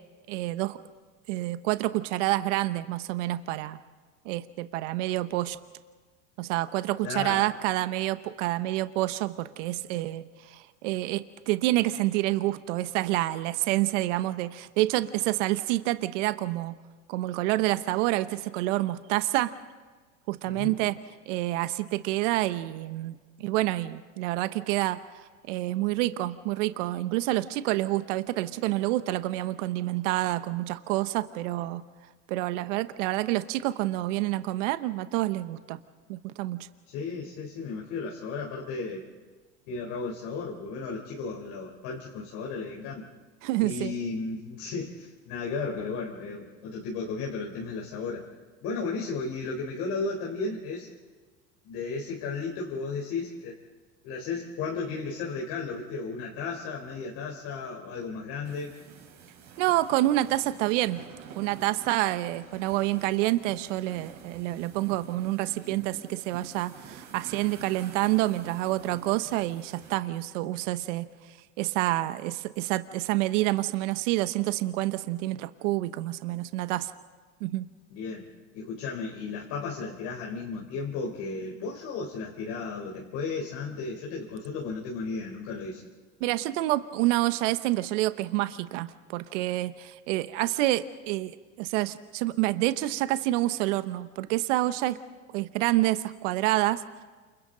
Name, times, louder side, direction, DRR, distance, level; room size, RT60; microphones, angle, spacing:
voice 1, 0.3-0.8 1.3-3.8 4.2-5.6 6.4-16.7 17.1-19.5 20.3-21.0 21.3-25.0 25.5-31.8 32.3-35.8 36.1-36.7 43.4-43.9 59.6-61.0 61.4-71.1 71.6-76.9 77.4-77.7 86.2-95.0 95.3-97.0, right 17 dB, 75° right, 12 dB, 1.0 m, -28 dB
voice 2, 7.0-7.5 20.4-20.8 36.9-39.0 39.7-43.1 43.6-48.3 48.6-50.9 51.6-53.6 54.0-58.8 77.9-85.8, left 4 dB, 60° left, -3 dB, 3.8 m, -34 dB
sound 1, 58.4-69.9, right 6 dB, 45° right, 4.9 m, -48 dB
29.5 x 28.0 x 3.9 m, 1.4 s
supercardioid pair, 110°, 38 cm